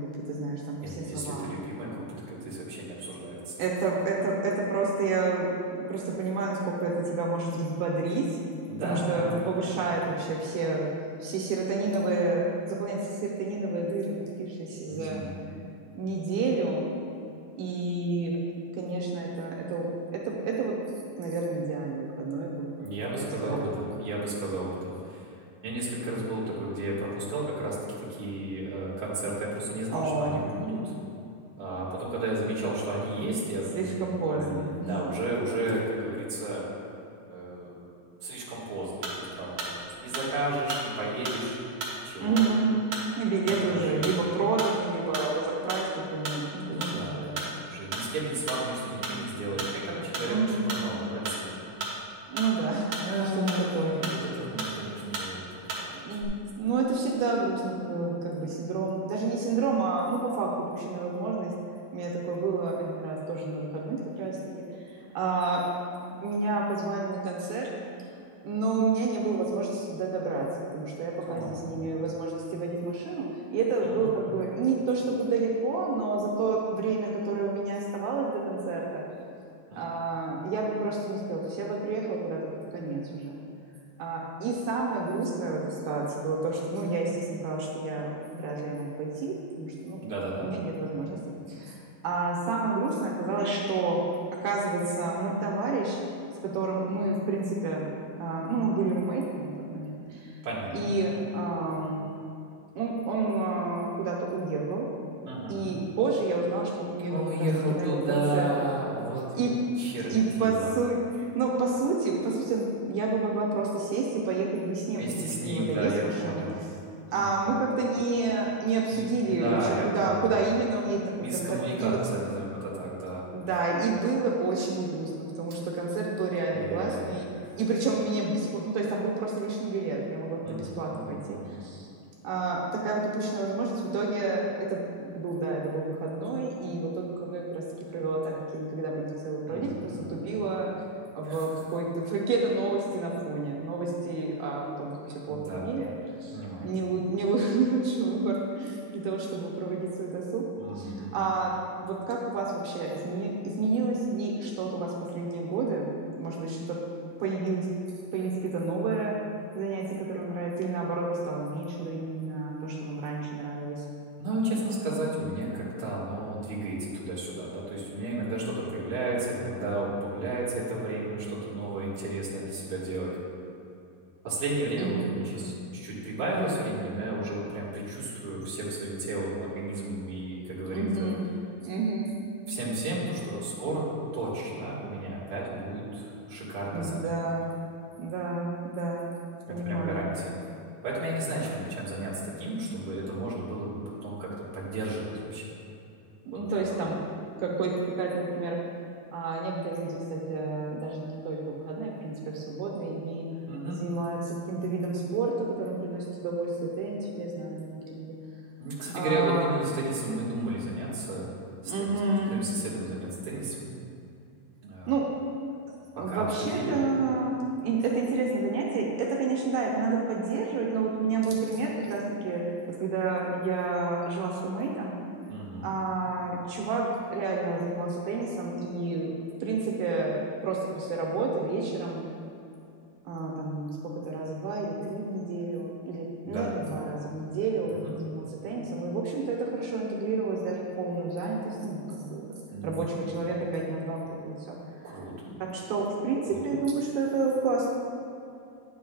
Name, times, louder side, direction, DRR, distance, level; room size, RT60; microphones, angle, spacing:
voice 1, 0.0-1.6 3.6-8.3 8.8-10.9 11.2-15.2 15.9-16.9 17.6-18.4 18.8-20.8 21.2-22.8 23.2-23.7 29.9-30.4 33.8-35.0 42.2-42.8 43.2-47.4 50.3-50.6 52.3-52.9 53.4-54.2 55.9-61.5 61.9-64.4 65.1-65.6 66.2-67.7 68.4-79.0 79.8-82.4 82.7-83.4 84.0-90.0 90.4-91.2 91.5-91.8 92.0-94.1 94.3-96.0 96.4-97.9 98.2-100.3 100.7-102.0 102.8-104.9 105.5-108.5 109.3-109.5 110.1-116.4 117.1-122.0 123.3-127.3 127.6-131.9 132.2-137.6 137.9-140.7 141.2-150.5 150.8-151.5 151.8-156.8 157.2-157.7 158.1-159.1 159.5-163.9 174.8-175.2 180.7-181.3 181.6-182.1 186.7-187.5 188.0-189.1 189.5-190.0 196.3-197.0 197.4-198.6 199.1-203.3 203.7-208.1 208.9-209.5 211.7-212.7 214.9-215.1 216.0-217.3 217.6-225.0 225.6-229.1 229.4-232.0 233.1-242.3 242.6-244.6 245.4-247.7, right 3 dB, 80° right, -3 dB, 2.7 m, -30 dB
voice 2, 0.8-3.6 8.7-9.3 14.9-15.5 22.8-25.3 25.6-30.9 31.6-36.6 37.3-37.9 38.2-41.6 42.0-42.4 43.5-44.0 46.7-51.7 53.0-56.3 71.3-71.9 73.8-74.1 79.7-79.9 90.0-90.5 100.4-100.9 105.3-105.7 107.1-109.4 109.8-110.1 110.4-110.7 115.0-116.6 117.1-117.5 118.9-120.3 121.2-123.3 126.5-127.6 130.4-131.6 139.5-140.1 141.3-141.4 145.3-145.7 146.3-146.7 150.6-151.2 164.2-173.1 174.2-181.1 182.5-183.9 184.1-187.1 189.5-190.4 190.8-193.8 194.0-195.5 196.3-196.9 203.5-203.8 208.6-211.3 211.6-211.9 212.3-213.7 214.6-215.0 216.1-216.8 225.3-225.7 236.2-236.6 237.7-237.9 242.5-243.2 244.8-245.3 246.2-246.4, right 2 dB, 45° right, -7 dB, 2.2 m, -33 dB
sound 1, 39.0-39.3 39.6-39.8 40.1-40.9 41.2-41.5 41.8-42.0 42.4-42.5 42.9-43.1 43.5-43.7 44.0-44.2 44.6-44.8 45.1-45.4 45.7-45.9 46.2-46.4 46.8-47.0 47.4-47.5 47.9-48.1 48.5-48.7 49.0-49.2 49.6-49.8 50.1-50.3 50.7-50.9 51.3-51.4 51.8-52.5 52.9-53.1 53.5-53.7 54.0-54.3 54.6-54.8 55.1-55.3 55.7-55.9 56.1-56.3, right 3 dB, 60° right, 2.4 m, -34 dB
10.0 x 9.1 x 2.3 m, 2.6 s
omnidirectional pair, 4.2 m